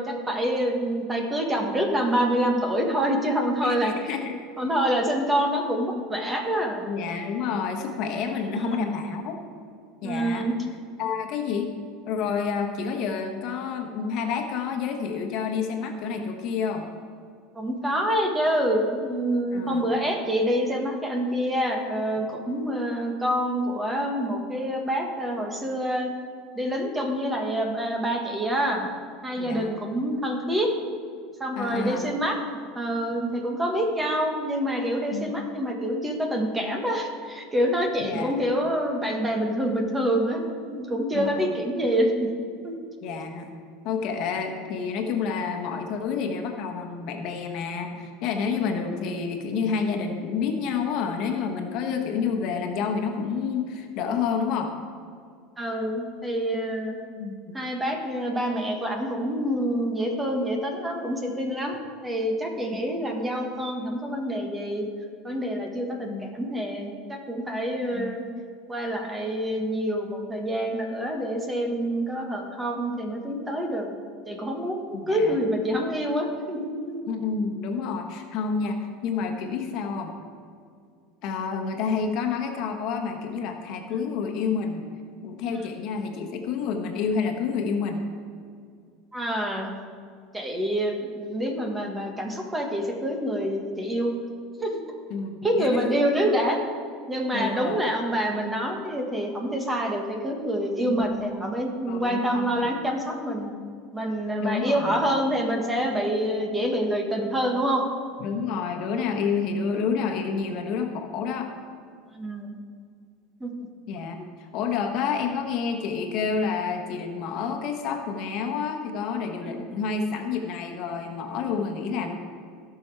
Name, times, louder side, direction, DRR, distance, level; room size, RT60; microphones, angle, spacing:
voice 1, 0.0-3.9 4.6-6.8 8.5-8.9 10.0-10.5 17.5-26.1 26.5-28.9 29.2-30.7 31.4-32.4 32.7-42.1 42.6-42.8 55.6-57.0 57.5-64.8 65.2-68.2 68.7-73.9 74.2-77.0 89.1-89.7 90.3-94.1 94.6-94.8 95.4-96.6 97.1-103.5 103.9-107.8 112.1-112.6 113.4-113.5 114.2-114.3 119.4-119.6, equal, 10° right, 2 dB, 1.4 m, -26 dB
voice 2, 3.6-4.3 6.9-9.4 10.0-10.5 11.0-11.7 12.1-16.9 19.5-19.8 29.4-29.7 31.6-32.1 35.1-35.3 38.0-38.4 41.1-41.5 43.0-43.5 43.8-54.7 57.2-57.6 62.7-62.8 66.0-66.3 67.9-68.2 74.9-75.4 77.1-80.2 81.2-84.8 85.2-88.0 95.1-95.8 97.3-97.8 100.8-101.0 101.9-102.7 104.4-105.0 108.2-111.5 113.9-122.2, left 5 dB, 55° left, 4 dB, 1.3 m, -29 dB
16.0 x 6.2 x 4.7 m, 2.2 s
supercardioid pair, 130°, 0 cm